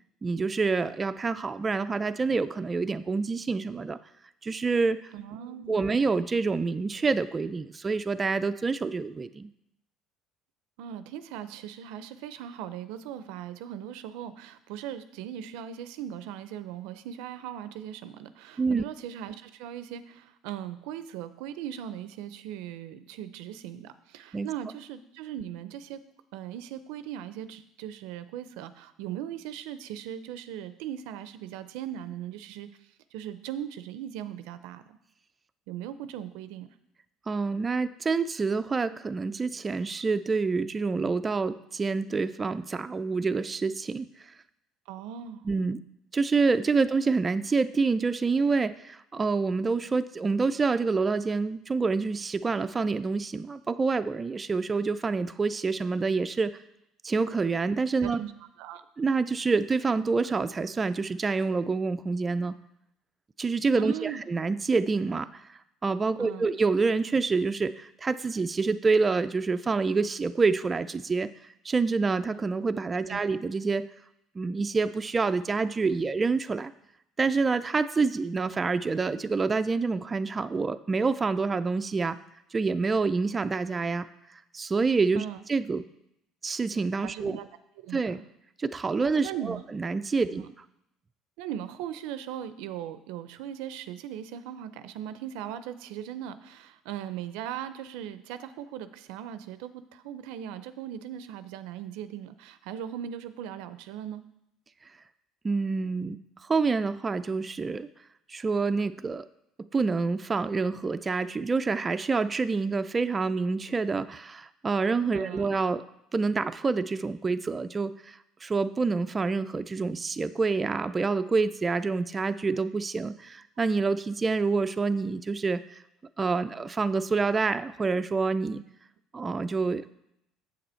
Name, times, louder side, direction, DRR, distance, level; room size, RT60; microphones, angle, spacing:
voice 1, 0.2-4.0 4.4-5.1 5.7-9.5 18.6-18.8 24.3-24.5 37.3-44.3 45.4-45.8 46.1-56.5 57.0-58.2 59.0-62.6 63.4-71.3 71.6-73.9 74.4-76.7 77.2-82.2 82.5-85.8 86.4-87.4 87.9-88.2 88.6-90.5 105.4-106.2 106.4-107.9 108.3-109.3 109.7-115.9 116.1-125.8 126.2-128.6 129.1-129.9, right 4 dB, 25° right, 10 dB, 0.3 m, -27 dB
voice 2, 5.1-5.9 10.8-26.0 26.3-32.7 33.1-35.0 35.7-36.7 44.9-45.4 58.0-58.3 58.6-58.8 63.8-64.2 66.2-66.5 73.1-73.2 85.1-85.4 87.0-87.5 87.8-88.2 89.2-89.6 90.3-90.5 91.4-104.2 115.1-115.5, right 10 dB, 80° right, 13 dB, 0.5 m, -39 dB
7.7 x 6.7 x 4.3 m, 0.79 s
supercardioid pair, 100°, 0 cm